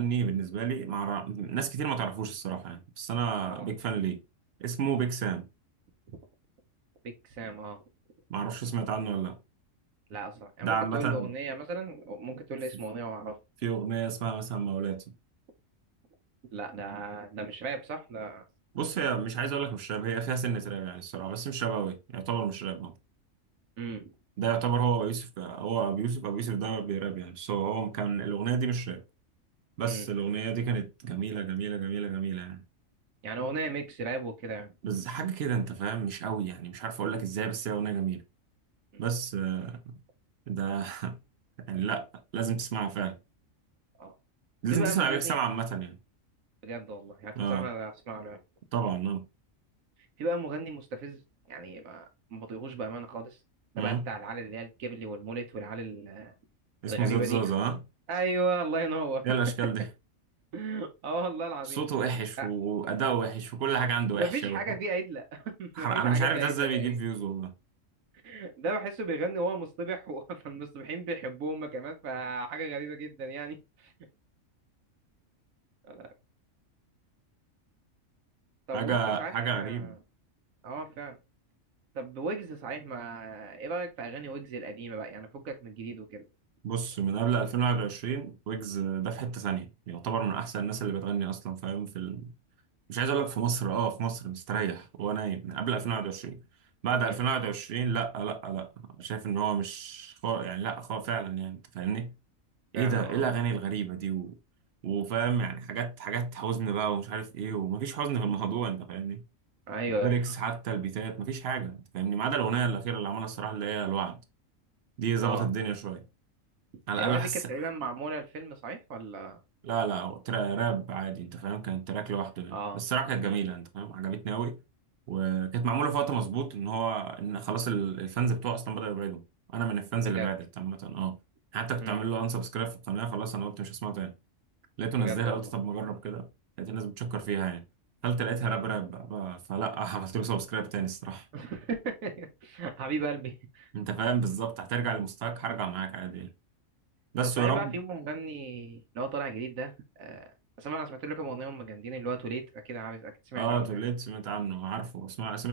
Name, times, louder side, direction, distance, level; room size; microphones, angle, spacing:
voice 1, 0.0-4.2 4.6-5.5 8.3-9.4 10.6-11.3 13.6-15.0 18.7-22.9 24.4-29.0 29.8-32.6 34.8-38.2 39.0-40.0 40.5-41.2 41.6-42.1 42.3-43.2 44.6-46.0 47.4-47.7 48.7-49.2 53.8-54.1 56.8-57.8 59.2-59.9 61.7-64.6 65.8-67.5 78.7-80.0 86.6-92.3 92.9-96.4 96.8-98.7 99.0-102.1 102.7-104.4 104.8-109.2 110.0-114.2 115.0-116.0 116.9-117.4 119.6-124.6 125.1-129.2 129.5-131.2 131.5-134.1 134.8-136.3 136.6-137.6 138.0-141.3 143.7-146.3 147.1-147.7 153.4-155.5, right 7 dB, 60° right, 0.8 m, -31 dB
voice 2, 7.0-7.8 10.1-13.4 16.5-18.4 23.8-24.1 29.8-30.1 33.2-34.7 38.9-39.0 44.0-44.2 44.7-45.4 46.6-48.4 50.2-51.2 51.5-53.4 53.7-56.3 56.9-57.5 58.1-59.3 60.5-61.8 62.4-62.5 64.2-67.0 68.2-73.9 75.9-76.1 78.7-79.9 80.6-81.2 81.9-86.2 97.0-97.2 102.7-103.2 109.7-110.3 115.2-115.5 117.0-119.4 122.5-122.8 123.2-123.5 130.0-130.3 131.8-132.0 135.0-135.5 138.4-138.6 141.3-143.7 147.2-150.3 150.6-153.8, right 3 dB, 85° right, 1.1 m, -35 dB
5.1 x 2.4 x 2.8 m
omnidirectional pair, 1.4 m